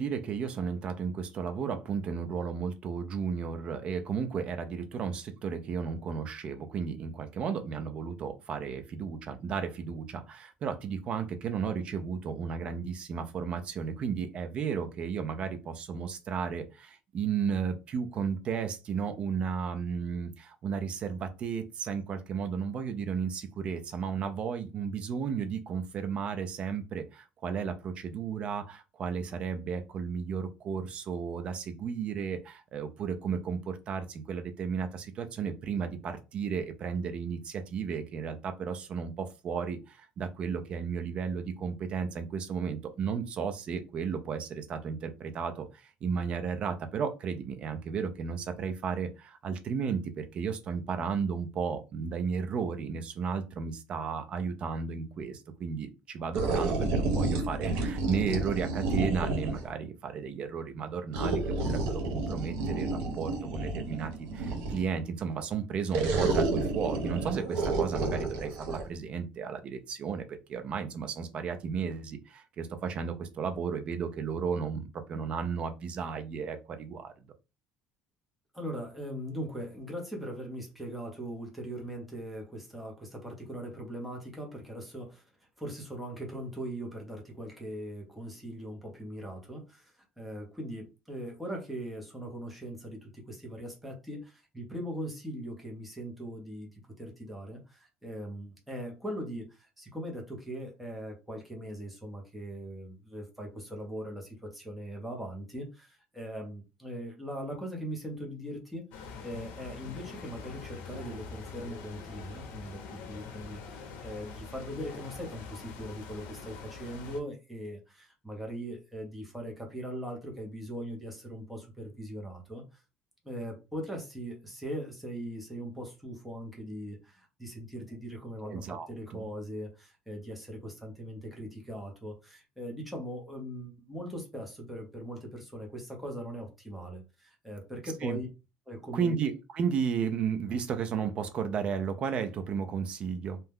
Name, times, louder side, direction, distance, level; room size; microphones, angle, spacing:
voice 1, 0.0-61.4 61.7-77.1 128.5-129.3 138.0-138.2 138.9-143.4, right 6 dB, 35° right, 0.4 m, -34 dB
sound 1, 56.3-59.7 61.1-64.9 65.9-68.8, right 3 dB, 90° right, 0.9 m, -30 dB
voice 2, 78.5-85.3 85.6-122.8 123.2-138.3 138.7-139.2, equal, ahead, 0.8 m, -40 dB
sound 2, 108.9-117.2, left 5 dB, 70° left, 0.7 m, -44 dB
2.7 x 2.2 x 3.4 m
cardioid pair, 170°, 3 cm